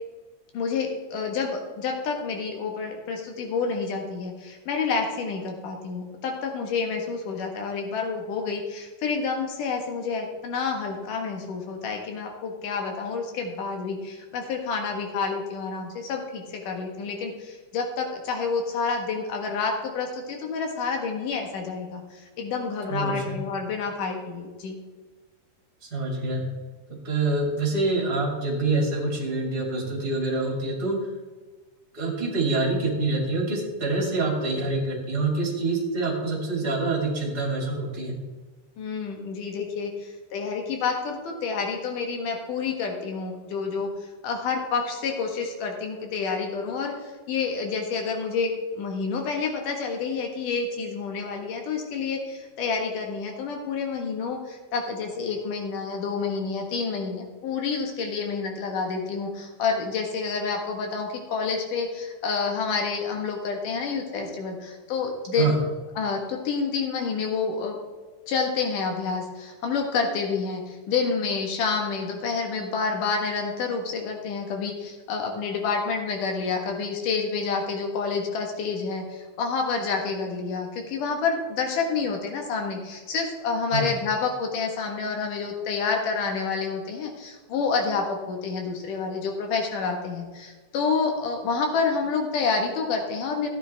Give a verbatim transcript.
मुझे अ, जब जब तक मेरी वो प्र प्रस्तुति हो नहीं जाती है, मैं रिलैक्स ही नहीं कर पाती हूँ। तब तक मुझे ये महसूस हो जाता है और एक बार वो हो गई, फिर एकदम से ऐसे मुझे इतना हल्का महसूस होता है कि मैं आपको क्या बताऊँ और उसके बाद भी मैं फिर खाना भी खा लेती हूँ आराम से, सब ठीक से कर लेती हूँ। लेकिन जब तक चाहे वो सारा दिन अगर रात को प्रस्तुति है तो मेरा सारा दिन ही ऐसा जाएगा, एकदम ओह! घबराहट में अच्छा। और बिना खाए-पिए। जी। समझ गया। ब वैसे आप जब भी ऐसा कुछ इवेंट या प्रस्तुति वगैरह होती है तो आपकी तैयारी कितनी रहती है? और किस तरह से आप तैयारी करती हैं? और किस चीज़ से आपको सबसे ज़्यादा अधिक चिंता महसूस होती है? हुँ, जी देखिए, तैयारी की बात करूँ तो तैयारी तो मेरी मैं पूरी करती हूँ, जो-जो अ, हर पक्ष से कोशिश करती हूँ कि तैयारी करूँ और ये जैसे अगर मुझे महीनों पहले पता चल गई है कि ये चीज़ होने वाली है, तो इसके लिए तैयारी करनी है, तो मैं पूरे महीनों तक जैसे एक महीना या दो महीने या तीन महीने पूरी उसके लिए मेहनत लगा देती हूँ। और जैसे अगर मैं आपको बताऊँ कि कॉलेज पे अ, हमारे हम लोग करते हैं ना यूथ फेस्टिवल, तो दिन हाँ, अ, तो तीन तीन महीने वो अ चलते हैं अभ्यास, हम लोग करते भी हैं। दिन में, शाम में, दोपहर में बार-बार निरंतर रूप से करते हैं। कभी अ, अपने डिपार्टमेंट में कर लिया, कभी स्टेज पे जाके जो कॉलेज का स्टेज है, वहाँ पर जाके कर लिया। क्योंकि वहाँ पर दर्शक नहीं होते ना सामने, सिर्फ़ अ, हमारे हाँ। अध्यापक होते हैं सामने और हमें जो तैयार कराने वाले होते हैं, वो अध्यापक होते हैं दूसरे वाले जो प्रोफ़ेशनल आते हैं। तो अ, वहाँ पर हम लोग तैयारी तो करते हैं और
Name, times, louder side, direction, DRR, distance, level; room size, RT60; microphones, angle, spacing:
voice 1, 0.5-24.8 38.8-43.9 44.2-65.6 66.0-67.8 68.3-93.5, left 5 dB, 75° left, 2 dB, 2.9 m, -28 dB
voice 2, 22.9-23.4 25.8-26.4 26.9-31.0 31.9-38.1 65.4-65.6 83.7-83.9, right 3 dB, 30° right, -2 dB, 3.0 m, -26 dB
13.5 x 9.4 x 3.4 m, 1.3 s
omnidirectional pair, 3.8 m